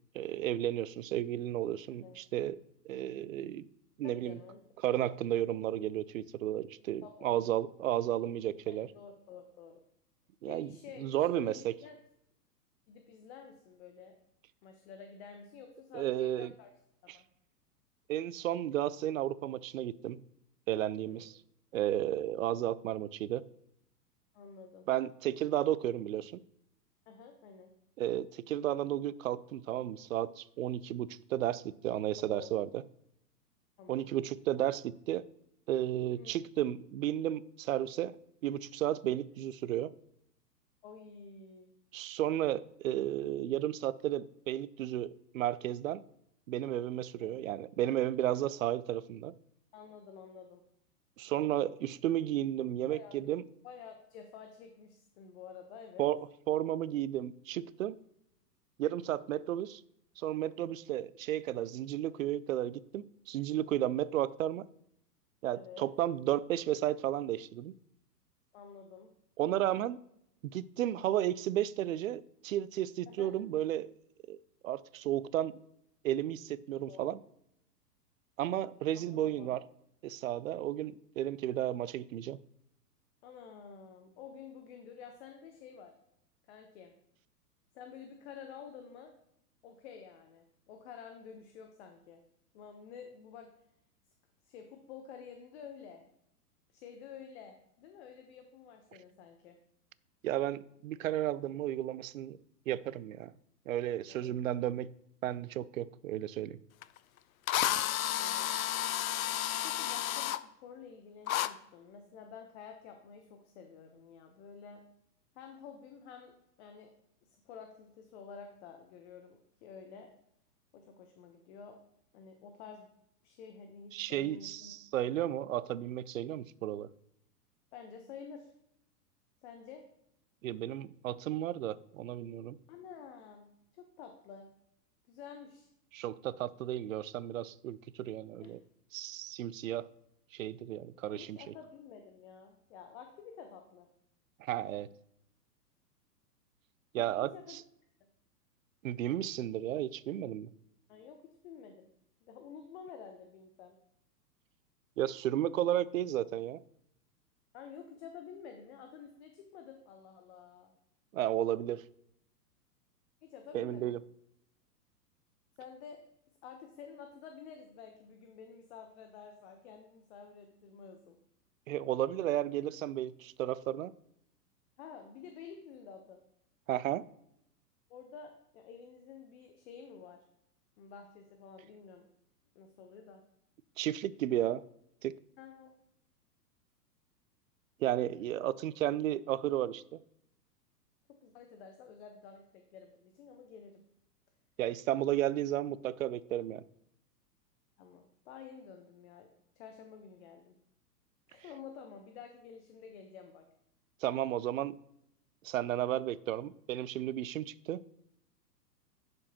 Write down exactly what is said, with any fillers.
e, evleniyorsun, sevgilin oluyorsun. İşte e, ne bileyim karın hakkında yorumlar geliyor Twitter'da işte ağza, al- ağza alınmayacak şeyler. Evet, doğru doğru doğru. Yani Peki şey zor bir şey meslek. gitmez gidip izler misin böyle maçlara gider misin yoksa sadece ekran E, karşısında mı? En son Galatasaray'ın Avrupa maçına gittim. Elendiğimiz e, Ağzı Alkmaar maçıydı. Anladım. Ben Tekirdağ'da okuyorum biliyorsun. Aha, aynen. E, Tekirdağ'dan o gün kalktım, tamam mı? Saat on iki buçukta ders bitti. Anayasa dersi vardı. Tamam. on iki buçukta ders bitti. E, Hı. çıktım, bindim servise. Bir buçuk saat Beylikdüzü sürüyor. Oy. Sonra e, yarım saatte Beylikdüzü merkezden benim evime sürüyor. Yani benim evim biraz da sahil tarafında. Anladım anladım. Sonra üstümü giyindim, yemek Bayağı yedim. bayağı cefa çekmişsin bu arada, evet. For- formamı giydim, çıktım. Yarım saat metrobüs. Sonra metrobüsle şeye kadar, Zincirlikuyu'ya kadar gittim. Zincirlikuyu'dan metro aktarma. Yani Evet, toplam dört beş vesait falan değiştirdim. anladım. Ona rağmen gittim, hava eksi beş derece. Tir tir titriyorum. Böyle e, artık soğuktan elimi hissetmiyorum falan. O Ama rezil bir oyun var e, sahada. O gün dedim ki bir daha maça gitmeyeceğim. Anam, o gün bugündür. Ya sende şey var kanki. Sen böyle bir karar aldın mı? Okey yani. O kararın dönüşü yok sanki. Tamam, ne bu bak, şey futbol kariyerinde öyle. Şeyde öyle. Değil mi? Öyle bir yapım var senin sanki. Ya ben bir karar aldım mı uygulamasını yaparım ya. Öyle sözümden dönmek bende çok yok, öyle söyleyeyim. Anladım. Peki başka bir sporla ilgileniyor musun? Mesela ben kayak yapmayı çok seviyorum ya. Böyle hem hobim hem yani spor aktivitesi olarak da görüyorum ki öyle. O çok hoşuma gidiyor. Hani o tarz bir şey hani hiç Şey denemedim. sayılıyor mu? Ata binmek sayılıyor mu spor olarak? Bence sayılır. Sence? Ya benim atım var da ona bilmiyorum. Ana, çok tatlı. Güzelmiş. Çok da tatlı değil. Görsem biraz ürkütür yani, öyle simsiyah şeydir yani, kara Hiç şimşek. ata binmedim ya. Ya aktivite tatlı. Ha, evet. Ya Peki hiç ata at binmişsindir ya, hiç binmedin mi? Ha, yok hiç binmedim. Daha unutmam herhalde binsem. Ya sürmek olarak değil zaten ya. Ha, yok hiç ata binmedim ya. Atın üstüne çıkmadım. Allah Allah. Ha, olabilir. Hiç ata Emin binmedim. değilim. Sen de artık senin atına bineriz belki bir gün beni misafir edersen. Kendini misafir ettirme olsun. E, olabilir eğer gelirsen Beylikdüzü taraflarına. Ha, bir de Beylikdüzü'nde atın. Ha ha. Orada ya evinizin bir şeyi mi var? Bahçesi falan bilmiyorum nasıl oluyor da. Çiftlik gibi ya. Tık. Ha, Yani e, atın kendi ahırı var işte. çok güzel edersen özel bir davet beklerim bunun için ama gelirim. Ya İstanbul'a geldiğin zaman mutlaka beklerim yani. Tamam. Daha yeni döndüm ya. Çarşamba günü geldim. Ama tamam. Bir dahaki gelişimde geleceğim bak. Tamam, o zaman senden haber bekliyorum. Benim şimdi bir işim çıktı.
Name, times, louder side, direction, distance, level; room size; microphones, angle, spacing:
voice 1, 0.1-2.6 2.9-3.7 4.0-4.4 4.8-8.9 10.4-10.7 11.0-11.7 15.9-16.5 17.1-17.2 18.1-20.2 20.7-21.4 21.7-23.5 24.9-26.4 28.0-32.8 33.9-35.2 35.7-38.1 38.4-39.9 41.9-46.0 46.5-49.3 51.2-53.5 56.0-56.2 56.5-58.0 58.8-59.8 60.2-64.7 65.4-67.7 69.4-70.0 70.4-73.9 74.2-74.4 74.6-75.6 76.0-77.2 78.4-79.6 80.0-82.4 100.2-102.4 102.7-103.3 103.7-104.9 105.2-106.6 123.9-126.9 130.4-132.6 135.9-138.6 138.9-139.9 140.3-141.5 144.4-144.9 146.9-147.6 148.8-150.5 155.0-156.6 161.1-161.8 163.5-164.0 171.7-173.9 176.7-177.1 183.8-184.6 185.0-185.1 187.8-190.0 194.6-196.6 204.0-204.7 205.4-207.8, right 12 dB, 55° right, 0.5 m, -33 dB
voice 2, 4.0-4.6 7.0-7.4 8.7-9.8 10.4-11.1 11.3-12.0 12.9-14.1 14.6-16.7 17.1-17.2 21.0-21.3 24.3-24.9 27.1-27.7 32.2-32.5 33.8-34.1 36.2-36.3 40.8-41.7 47.2-47.5 49.7-50.6 52.9-53.1 53.6-56.1 65.5-65.9 68.5-69.1 73.1-73.3 76.9-77.1 78.9-79.5 83.2-85.9 86.5-86.9 87.7-89.1 89.6-92.2 92.5-93.5 94.4-96.0 96.7-99.6 104.1-104.3 107.5-108.6 109.6-114.8 115.3-116.9 117.2-120.1 120.7-121.8 122.1-122.9 123.2-124.7 127.7-128.5 129.4-129.8 132.7-133.5 133.8-134.5 135.1-135.7 138.4-138.6 141.1-143.9 147.0-147.6 150.9-151.9 152.2-153.8 157.5-160.7 163.2-164.0 165.6-166.0 166.4-171.2 174.8-176.2 177.9-180.2 180.8-182.0 182.5-183.2 185.4-185.7 191.1-193.8 197.8-199.3 199.6-200.5 201.3-203.4, left 6 dB, 40° left, 1.0 m, -50 dB
Drill, 106.8-106.9 107.5-110.4 111.3-111.5, left 13 dB, 60° left, 0.5 m, -31 dB
11.0 x 5.2 x 2.9 m
hypercardioid pair, 115°, 49 cm